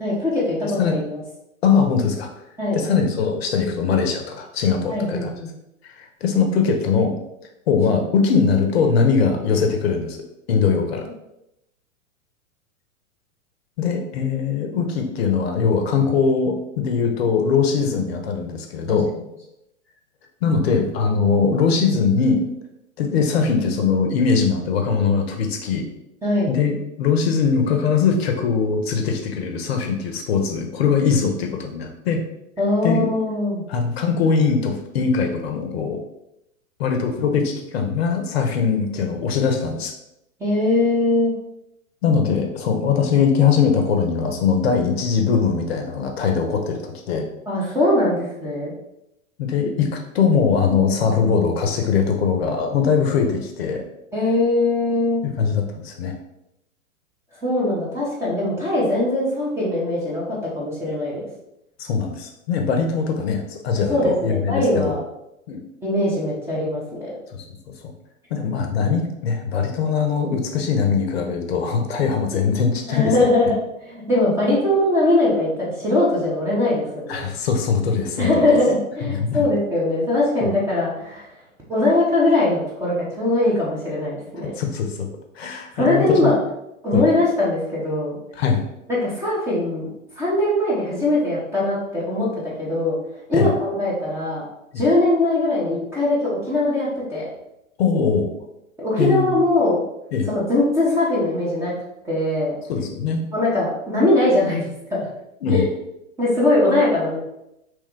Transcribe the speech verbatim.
はい、プーケット行ったことあでさらに、ります。ああ、本当ですか。で、はい。さらにその下に行くとマレーシアとかシンガポールとかいうはいはい。感じです。で、そのプーケットの方は雨季になると波が寄せてくるんです。インド洋から。で、えー雨季っていうのは、要は観光で言うと、ローシーズンに当たるんですけれど、なので、あの、ローシーズンに、で、でサーフィンってそのイメージもあって若者が飛びつき、はい。で、ローシーズンにもかかわらず客を連れてきてくれるサーフィンっていうスポーツ、これはいいぞっていうことになって、あで、あ、あの観光委員と、委員会とかもこう、割と公的機関がサーフィンっていうのを押し出したんです。へえ、なので、そう、私が行き始めた頃には、その第一次ブームみたいなのがタイで起こってる時で、あ、そうなんですね。で、行くともう、あの、サーフボードを貸してくれるところが、もうだいぶ増えてきて、へえ、いう感じだったんですよね。そうなんだ。確かに、でもタイ全然サーフィンのイメージなかったかもしれないです。そうなんです。ね、バリ島とかね、アジアだと有そうですね。名ですけど、バリはうん、イメージめっちゃありますね。そうそうそうそう。まあでもまあ、波、ね、バリ島のあの美しい波に比べると、タイはもう全然ちっちゃいですけどね。でもバリ島の波なんか行ったら素人じゃ乗れないですよね。そう、その通りです、その通りです。そうですよね。確かにだから、穏やかぐらいのところがちょうどいいかもしれないですね。そうそうそう。そあの、私も、れで今思いうん、出したんですけど、はい。なんかサーフィンさんねんまえに初めてやったなって思ってたけど、ええ、今考えたらじゅうねんまえぐらいにいっかいだけ沖縄でやってて、おお、え沖縄え、もええ、その全然サーフィンのイメージなくて、そうですよね。もうなんか波ないじゃないですか。うん。で、すごい穏やかな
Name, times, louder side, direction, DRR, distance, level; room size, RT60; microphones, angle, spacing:
voice 1, 0.0-1.2 2.6-2.8 4.9-5.5 26.2-26.5 32.6-33.6 40.4-41.3 47.5-48.7 54.1-55.2 57.4-60.2 60.6-61.2 63.9-65.0 65.8-67.1 72.9-73.6 74.1-77.2 78.2-81.3 81.7-84.4 85.7-86.4 86.8-88.2 88.9-89.9 90.2-93.0 93.3-94.4 94.8-97.3 98.8-99.8 100.3-101.7 102.0-102.5 103.3-105.1 105.5-105.6 106.2-107.2, left 1 dB, 5° right, -8 dB, 0.5 m, -21 dB
voice 2, 1.6-2.3 2.7-5.3 6.0-7.1 7.7-11.1 13.8-19.1 20.4-22.4 23.0-25.8 26.5-32.2 32.8-33.1 33.7-36.0 36.8-39.9 42.0-47.3 49.4-53.8 55.2-56.1 61.8-65.0 65.5-65.6 67.3-67.4 68.3-73.1 77.1-78.6 79.0-79.5 80.4-80.5 84.4-85.1 85.4-86.3 86.9-87.1 88.3-88.6 93.3-93.5 94.7-94.8 97.8-98.3 99.0-99.4 100.1-100.3 102.7-103.2 105.4-105.6, left 5 dB, 50° left, 4 dB, 0.6 m, -21 dB
2.9 x 2.2 x 3.5 m, 0.84 s
figure-of-eight pair, 100°, 41 cm